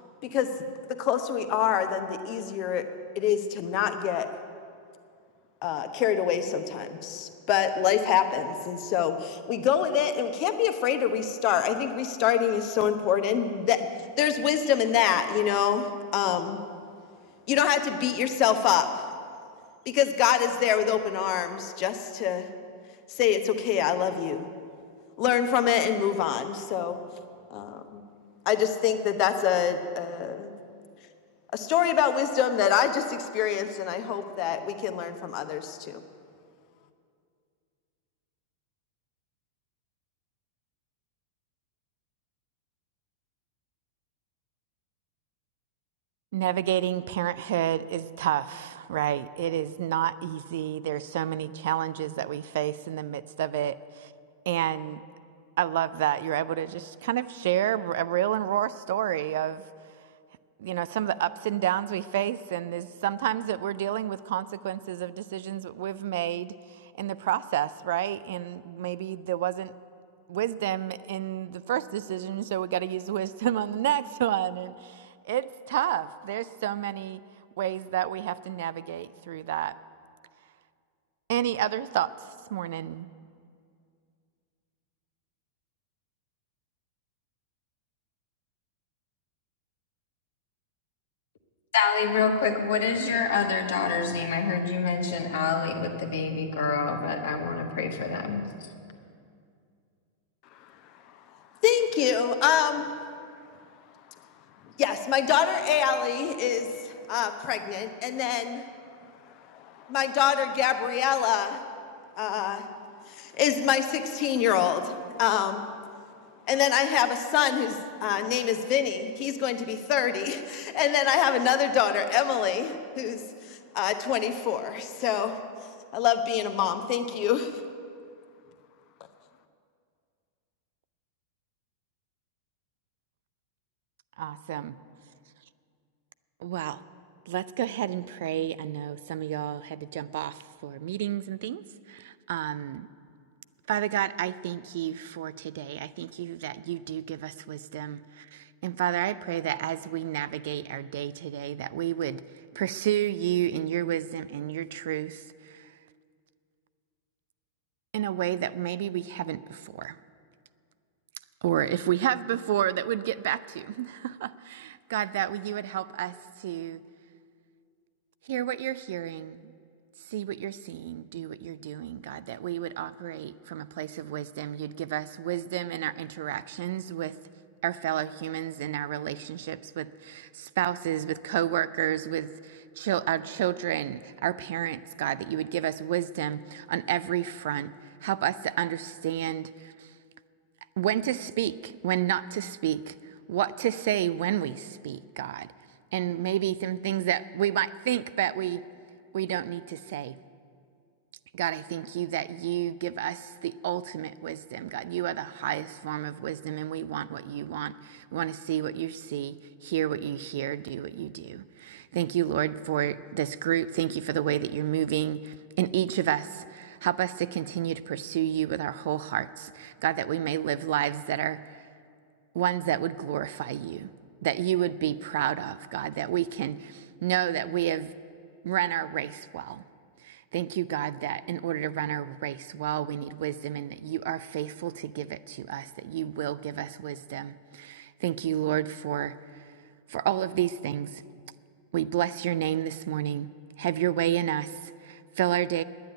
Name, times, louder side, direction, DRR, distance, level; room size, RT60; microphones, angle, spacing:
voice 1, 1.0-2.8 3.2-4.3 5.6-13.8 14.2-16.6 17.5-18.9 19.9-22.5 23.1-24.5 25.2-27.0 27.5-28.0 28.5-30.5 31.5-36.0 101.6-102.9 104.6-108.7 109.5-111.6 112.2-112.7 113.1-115.6 116.5-125.4 125.9-127.5, left 9 dB, 40° left, 9 dB, 0.9 m, -25 dB
voice 2, 46.3-54.1 54.5-55.0 55.6-59.6 60.6-69.7 70.3-77.2 77.6-79.8 81.3-83.1 134.2-134.7 136.4-136.8 137.3-142.9 143.7-152.2 152.5-155.7 157.9-160.0 161.4-166.8 168.3-169.5 170.1-177.2 177.6-187.7 188.0-189.9 190.8-192.9 193.3-195.5 195.9-198.6 199.1-200.2 201.3-221.6 222.3-223.9 224.2-227.9 228.4-229.6 230.0-239.5 239.9-241.0 241.7-243.3 243.6-245.6, right 12 dB, 55° right, 17 dB, 0.3 m, -30 dB
voice 3, 91.7-98.4, left 5 dB, 60° left, 5 dB, 1.3 m, -26 dB
10.0 x 9.2 x 9.9 m, 2.3 s
figure-of-eight pair, 90°, 0 cm